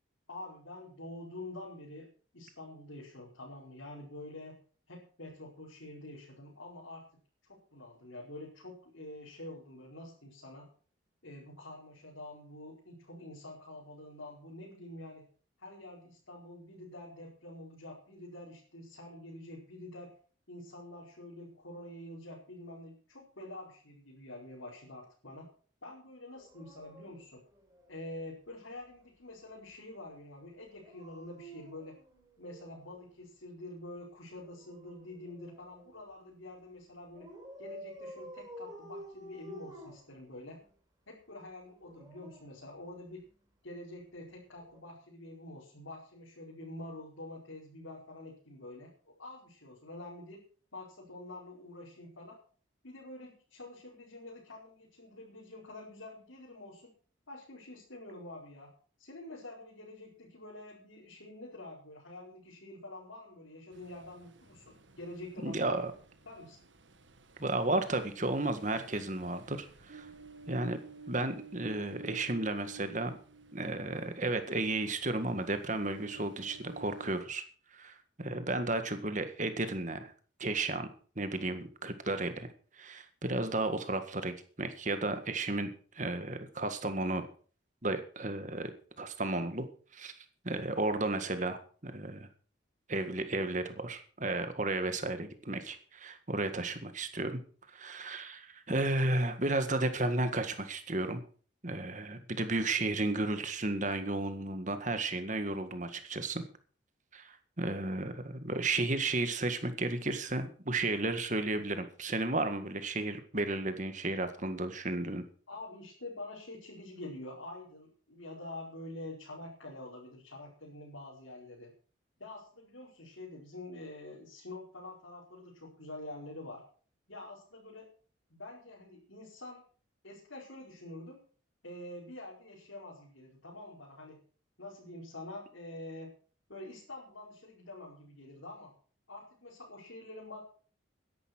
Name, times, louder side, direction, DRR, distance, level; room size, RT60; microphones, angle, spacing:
voice 1, 0.3-4.6 4.9-7.1 7.4-10.7 11.2-15.2 15.6-20.1 20.5-25.5 25.8-27.4 27.9-31.9 32.4-37.3 37.6-40.6 41.1-43.2 43.6-48.9 49.2-50.4 50.7-52.4 52.8-56.9 57.3-58.7 59.0-65.9 66.3-66.6 115.5-121.7 122.2-126.6 127.1-127.9 128.3-129.6 130.0-131.2 131.6-134.2 134.6-136.1 136.5-138.7 139.1-140.4, left 1 dB, 85° left, -6 dB, 4.9 m, -47 dB
Dog, 26.4-28.2 30.7-33.1 34.3-36.0 37.1-40.7 41.7-43.3 44.6-44.8, equal, 20° right, 4.2 m, -51 dB
Ocean, 63.7-77.2, right 4 dB, 65° right, 1.5 m, -53 dB
voice 2, 65.4-65.9 67.4-70.1 70.5-70.8 71.1-73.2 73.5-77.4 77.7-80.1 80.4-80.9 81.2-82.5 82.8-87.3 87.8-88.7 89.0-89.7 89.9-90.1 90.4-92.3 92.9-97.4 97.7-101.2 101.6-106.4 107.1-115.3, right 2 dB, 40° right, 8 dB, 1.8 m, -33 dB
12.5 x 11.0 x 6.2 m, 0.43 s
head